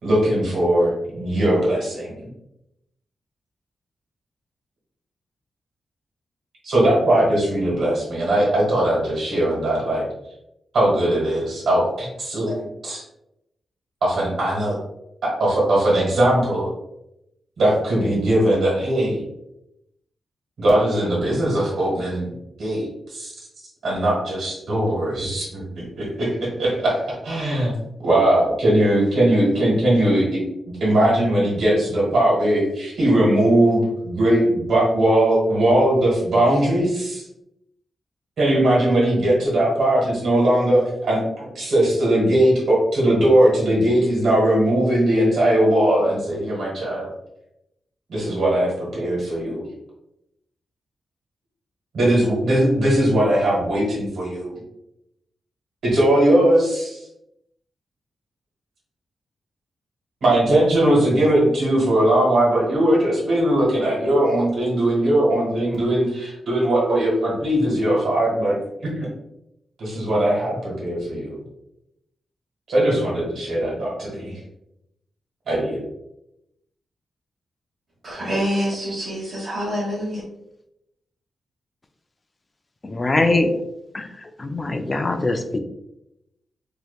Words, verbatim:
looking for your blessing. So that part just really blessed me. And I, I thought I'd just share on that, like how good it is, how excellent of an anal, of, of an example that could be given that, hey, God is in the business of opening gates and not just doors. Wow. Can you can you can can you imagine when he gets to the part where he removed great back wall wall of boundaries? Can you imagine when he gets to that part? It's no longer an access to the gate or to the door to the gate. He's now removing the entire wall and saying, "Here, my child, this is what I have prepared for you. This is, this, this is what I have waiting for you. It's all yours. My intention was to give it to you for a long while, but you were just busy looking at your own thing, doing your own thing, doing doing what, what pleases your heart, but this is what I had prepared for you." So I just wanted to share that, Doctor Lee. I did. Praise you, Jesus. Hallelujah. Right? I'm like, y'all just be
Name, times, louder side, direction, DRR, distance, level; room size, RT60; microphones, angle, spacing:
voice 1, 0.0-2.3 6.6-10.1 10.7-13.0 14.0-14.8 15.2-16.7 17.6-19.2 20.6-22.3 22.6-23.3 23.8-25.6 25.9-27.7 28.0-30.4 30.8-37.2 38.4-47.1 48.1-49.6 51.9-54.5 55.8-57.0 60.2-68.6 69.8-71.3 72.7-74.4 75.5-75.8, right 1 dB, 70° right, -6 dB, 1.5 m, -19 dB
voice 2, 78.0-80.2, equal, 35° right, -8 dB, 1.3 m, -26 dB
voice 3, 82.8-83.6 83.9-85.6, left 2 dB, 20° left, 6 dB, 0.3 m, -22 dB
3.3 x 2.9 x 2.3 m, 0.83 s
wide cardioid pair, 160°, 0 cm